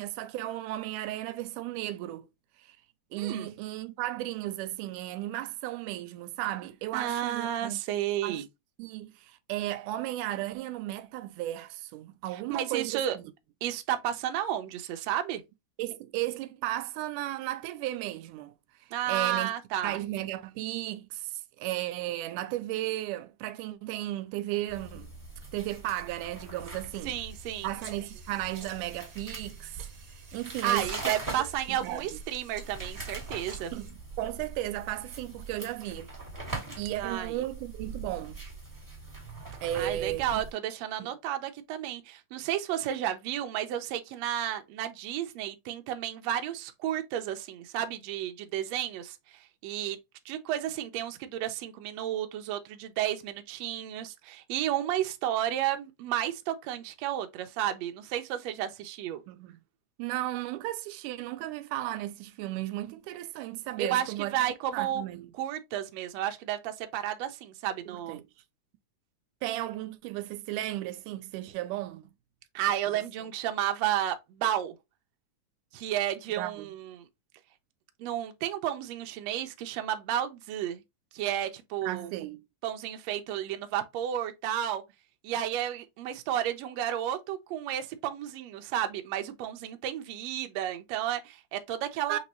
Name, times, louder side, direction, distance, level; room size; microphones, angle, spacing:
voice 1, 0.0-2.3 2.6-2.8 3.1-7.8 8.2-8.4 8.8-13.3 15.8-18.5 18.8-19.5 19.8-25.1 25.5-27.1 27.6-29.9 30.3-32.2 33.7-36.1 36.8-38.4 39.6-40.4 41.0-41.1 59.3-59.6 60.0-64.4 64.7-65.3 67.9-68.2 69.4-72.1 76.4-76.7 81.8-82.5 92.1-92.2, right 15 dB, 90° right, 2.1 m, -35 dB
voice 2, 3.2-3.5 6.9-8.4 12.3-13.2 13.6-15.4 18.9-20.0 27.0-27.7 30.6-33.7 37.0-37.4 39.7-50.0 50.2-59.2 63.8-65.0 65.4-68.2 72.5-74.7 75.7-77.1 78.0-80.8 81.1-82.1 82.6-84.8 85.2-92.2, right 11 dB, 75° right, 1.7 m, -32 dB
sound 1, 24.7-40.5, right 3 dB, 10° right, 0.9 m, -42 dB
sound 2, 27.3-33.9, right 5 dB, 50° right, 2.3 m, -52 dB
6.0 x 2.7 x 3.0 m
omnidirectional pair, 3.6 m